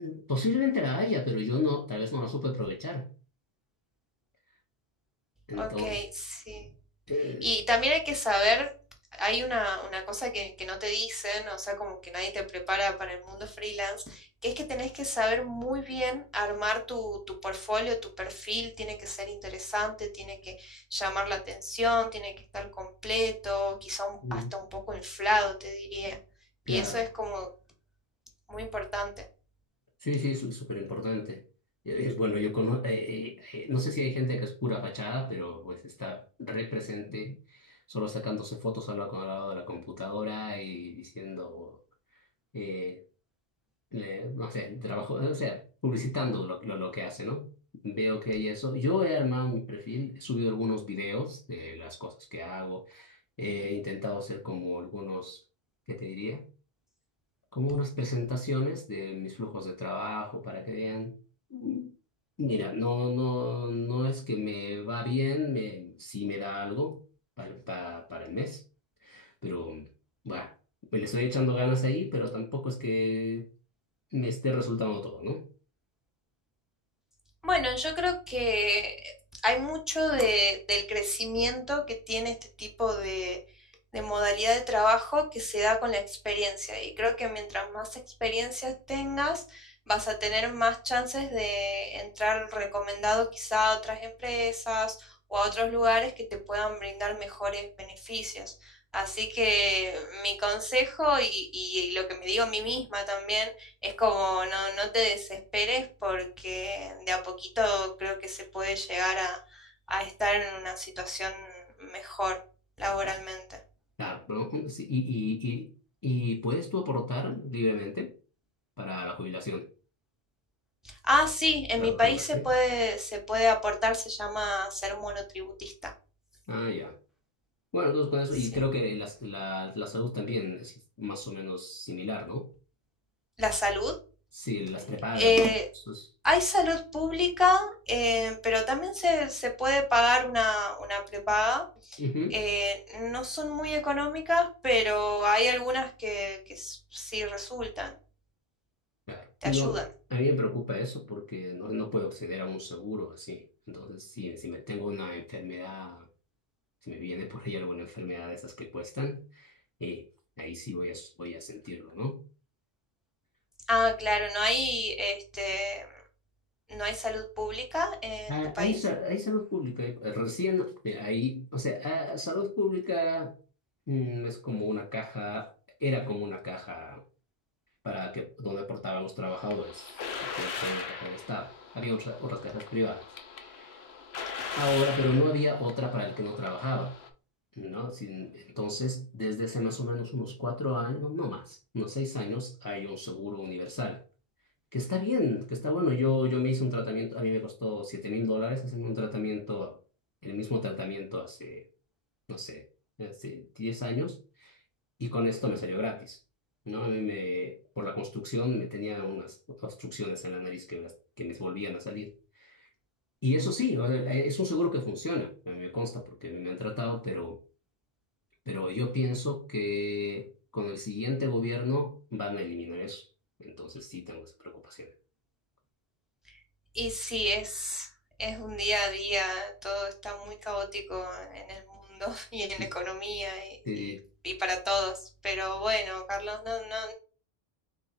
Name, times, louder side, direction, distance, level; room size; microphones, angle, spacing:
voice 1, 0.0-3.1 5.5-6.0 7.1-7.5 24.2-24.5 26.7-27.1 30.0-31.4 31.9-41.8 42.5-43.0 43.9-47.5 47.8-55.4 55.9-56.5 57.5-61.1 61.5-62.0 62.4-67.0 67.4-68.6 69.0-69.9 70.2-70.5 70.9-73.5 74.1-75.4 113.0-113.2 114.0-115.7 116.0-118.1 118.8-119.7 121.8-122.5 126.5-126.9 127.7-132.5 134.3-135.4 135.9-136.1 142.0-142.4 149.1-149.8 150.1-156.1 156.8-159.5 159.8-160.0 160.4-162.2 168.3-173.3 173.9-175.5 175.8-177.0 177.8-180.0 180.3-183.1 183.4-183.8 184.6-186.9 187.6-194.0 194.7-199.8 200.2-201.6 202.3-202.6 203.0-204.6 205.0-206.2 206.7-210.9 211.2-212.1 212.4-212.7 213.2-217.4 218.5-223.1 223.4-224.3 224.6-224.9 232.6-232.7 233.7-234.0, left 2 dB, 25° left, 0.5 m, -32 dB
voice 2, 5.5-6.7 7.4-8.7 9.2-26.2 26.7-27.5 28.5-29.1 77.4-79.1 79.4-83.4 83.9-112.4 112.8-113.6 121.0-125.9 133.4-134.0 135.1-135.6 136.2-142.0 142.3-147.9 149.4-149.8 163.7-166.0 166.7-168.3 168.6-168.8 226.7-227.9 228.2-233.6 234.2-235.0 235.2-236.9, left 1 dB, ahead, 0.8 m, -29 dB
sound 1, 179.3-187.1, left 6 dB, 80° left, 1.0 m, -40 dB
3.7 x 3.1 x 4.1 m
omnidirectional pair, 1.0 m